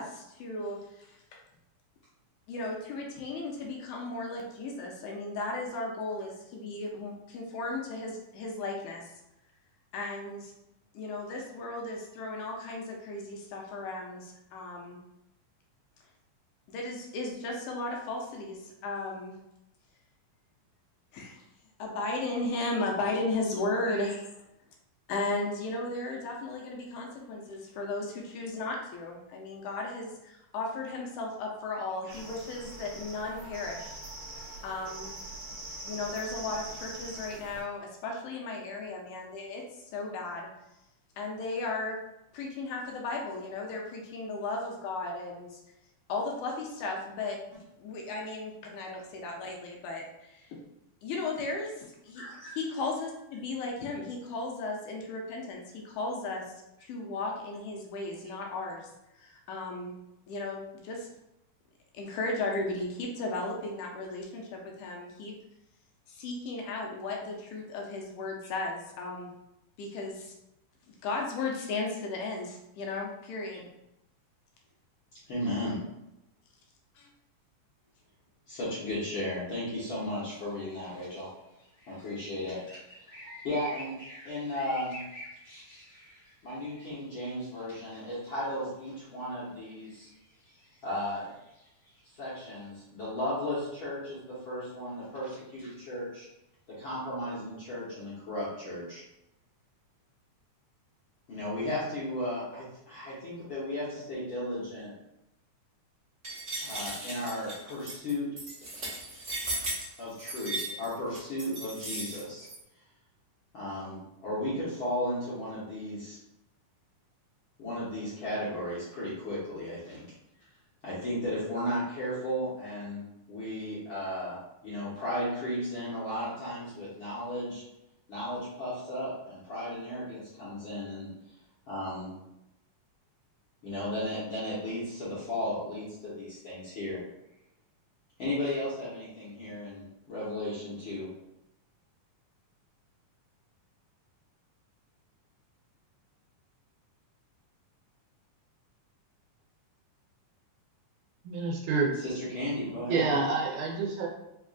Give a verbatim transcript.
to, you know, to attaining to become more like Jesus. I mean, that is our goal, is to be conformed to his, his likeness. And, you know, this world is throwing all kinds of crazy stuff around. Um, that is, is just a lot of falsities. Um, abide in him, abide in his word. And, you know, there are definitely going to be consequences for those who choose not to. I mean, God has offered himself up for all. He wishes that none perish. Um, you know, there's a lot of churches right now, especially in my area, man, they, it's so bad. And they are preaching half of the Bible, you know, they're preaching the love of God and all the fluffy stuff, but, we, I mean, and I don't say that lightly, but, you know, there's, he, he calls us to be like him. He calls us into repentance. He calls us to walk in his ways, not ours. Um, you know, just encourage everybody, keep developing that relationship with him, keep seeking out what the truth of his word says, um, because God's word stands to the end, you know, period. Amen. Such a good share. Thank you so much for reading that, Rachel. I appreciate it. Yeah, in, in uh, my New King James Version, it titles each one of these uh, sections. The loveless church is the first one, the persecuted church, the compromising church, and the corrupt church. You know, we have to, uh, I, th- I think that we have to stay diligent uh, in our pursuit of truth, our pursuit of Jesus. Um, or we could fall into one of these, one of these categories pretty quickly, I think. I think that if we're not careful and we, uh, you know, pride creeps in a lot of times with knowledge, knowledge puffs up, and pride and arrogance comes in, and um, you know, then it then it leads to the fall. It leads to these things here. Anybody else have anything here in Revelation two? Minister. Sister Candy, go ahead. Yeah, I, I just had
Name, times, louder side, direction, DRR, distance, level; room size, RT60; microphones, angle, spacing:
voice 1, 0.0-1.4 2.5-9.1 9.9-10.5 10.9-15.0 16.7-19.3 21.1-21.4 21.8-24.3 25.1-34.0 34.6-35.1 35.8-40.5 41.2-42.0 42.3-45.6 46.1-47.4 47.8-50.6 51.0-56.4 56.8-58.9 59.2-59.9 60.3-61.1 61.9-65.3 66.1-69.4 69.8-70.3 70.9-73.7 77.0-77.1, left 2 dB, 80° left, 0 dB, 2.0 m, -35 dB
sound 1, 32.1-37.6, right 2 dB, 60° right, 1.3 m, -43 dB
voice 2, 52.1-52.5 75.3-75.8 78.5-81.3 81.9-82.6 83.1-84.0 84.2-85.0 86.4-90.1 90.8-91.3 92.2-96.3 96.7-99.0 101.3-104.9 106.6-108.3 110.0-112.5 113.5-116.2 117.6-120.0 120.8-123.0 123.3-124.4 124.6-127.6 128.1-131.1 131.7-132.1 133.6-137.0 138.2-141.1 152.0-153.1, left 1 dB, 60° left, -10 dB, 1.4 m, -35 dB
sound 2, 79.9-92.7, equal, 45° left, 1.0 m, -51 dB
sound 3, 106.2-112.6, right 1 dB, 40° right, 0.9 m, -37 dB
voice 3, 151.2-151.9 152.8-154.1, right 4 dB, 80° right, -1 dB, 2.0 m, -28 dB
5.1 x 2.4 x 2.4 m, 0.87 s
omnidirectional pair, 3.6 m